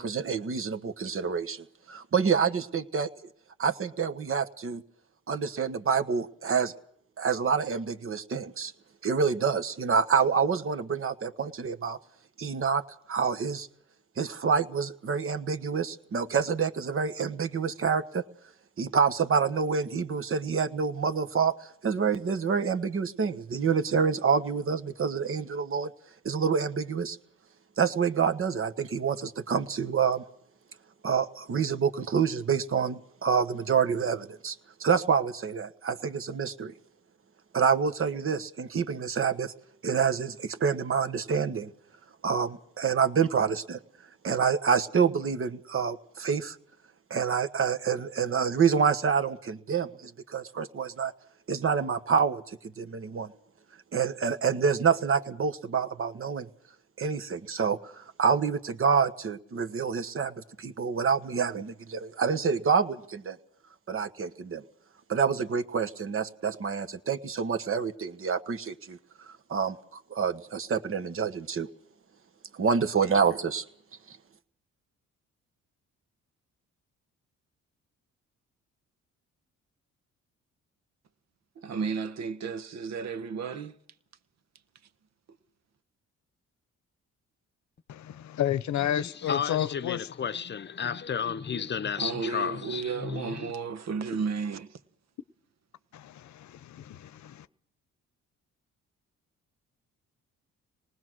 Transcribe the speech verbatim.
present a reasonable consideration. But yeah, I just think that I think that we have to understand the Bible has has a lot of ambiguous things. It really does. You know, I, I was going to bring out that point today about Enoch, how his his flight was very ambiguous. Melchizedek is a very ambiguous character. He pops up out of nowhere in Hebrew, said he had no mother or father. There's very there's very ambiguous things. The Unitarians argue with us because the angel of the Lord is a little ambiguous. That's the way God does it. I think he wants us to come to um, uh, reasonable conclusions based on uh, the majority of the evidence. So that's why I would say that. I think it's a mystery. But I will tell you this, in keeping the Sabbath, it has expanded my understanding. Um, and I've been Protestant. And I, I still believe in uh, faith. And I, I and, and uh, the reason why I say I don't condemn is because, first of all, it's not it's not in my power to condemn anyone. And, and, and there's nothing I can boast about about knowing anything. So I'll leave it to God to reveal his Sabbath to people without me having to condemn it. I didn't say that God wouldn't condemn, but I can't condemn. But that was a great question. That's that's my answer. Thank you so much for everything, D. I appreciate you um, uh, stepping in and judging too. Wonderful analysis. I mean, I think that's, is that everybody? Hey, can I ask uh, I'll Charles ask a Jermaine question? a question after um he's done asking oh, Charles. We got one more for Jermaine.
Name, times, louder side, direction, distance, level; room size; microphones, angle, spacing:
voice 1, 0.0-3.1 3.6-4.8 5.3-6.7 7.2-8.7 9.0-12.0 12.4-13.7 14.2-18.2 18.8-25.9 26.2-27.2 27.8-30.2 31.0-36.7 37.5-39.5 39.8-41.7 42.2-43.8 44.2-46.6 47.1-51.1 51.5-53.3 53.9-56.5 57.0-63.4 63.9-64.6 65.1-71.7 72.6-73.6 74.1-74.2, right 6 dB, 45° right, 1.3 m, -27 dB
voice 2, 81.6-83.8 92.0-94.8, right 5 dB, 60° right, 1.2 m, -33 dB
voice 3, 87.9-90.1 95.9-97.5, left 10 dB, 70° left, 0.9 m, -31 dB
voice 4, 88.8-93.5, left 7 dB, 35° left, 0.8 m, -33 dB
26.5 x 19.5 x 6.3 m
cardioid pair, 95°, 30 cm